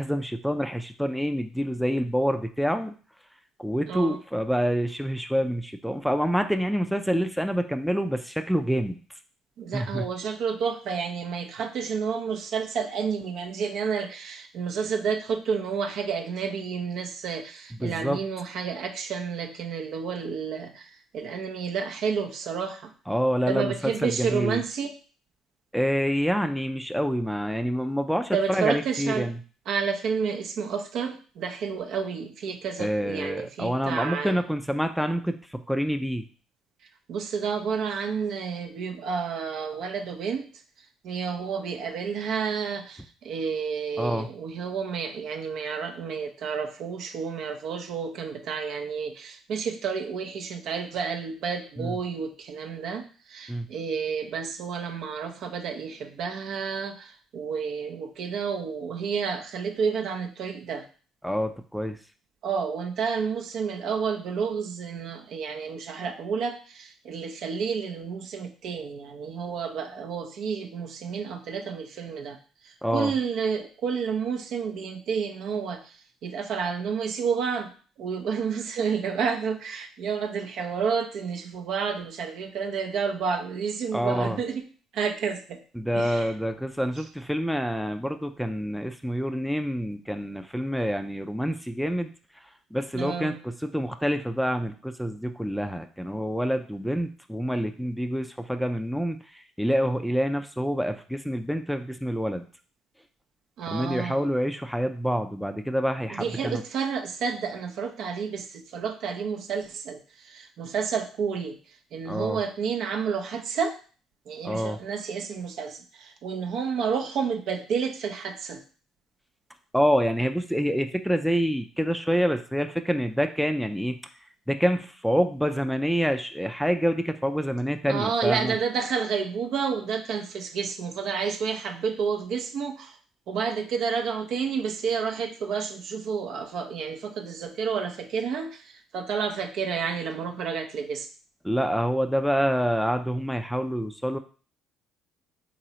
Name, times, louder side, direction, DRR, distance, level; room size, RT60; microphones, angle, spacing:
voice 1, 0.0-2.9 3.6-9.0 9.7-10.1 17.8-18.2 23.1-24.6 25.7-29.4 32.8-36.3 44.0-44.3 51.8-52.0 53.5-53.7 61.2-62.0 72.8-73.1 83.9-84.4 85.7-92.1 92.7-102.4 103.7-106.6 112.1-112.4 114.4-114.8 119.7-124.0 124.5-128.6 141.4-144.2, equal, ahead, 7 dB, 0.4 m, -27 dB
voice 2, 3.9-4.2 9.6-22.9 23.5-24.9 28.3-29.3 29.7-34.4 37.1-40.5 41.0-60.8 62.4-72.4 72.6-76.0 76.2-77.7 78.0-84.6 84.9-85.6 85.9-86.3 92.9-93.4 103.6-104.2 106.1-111.6 111.9-113.7 114.3-118.6 127.9-133.0 133.3-141.1, right 6 dB, 65° right, 5 dB, 0.5 m, -30 dB
3.8 x 3.0 x 2.8 m, 0.39 s
hypercardioid pair, 60°, 0 cm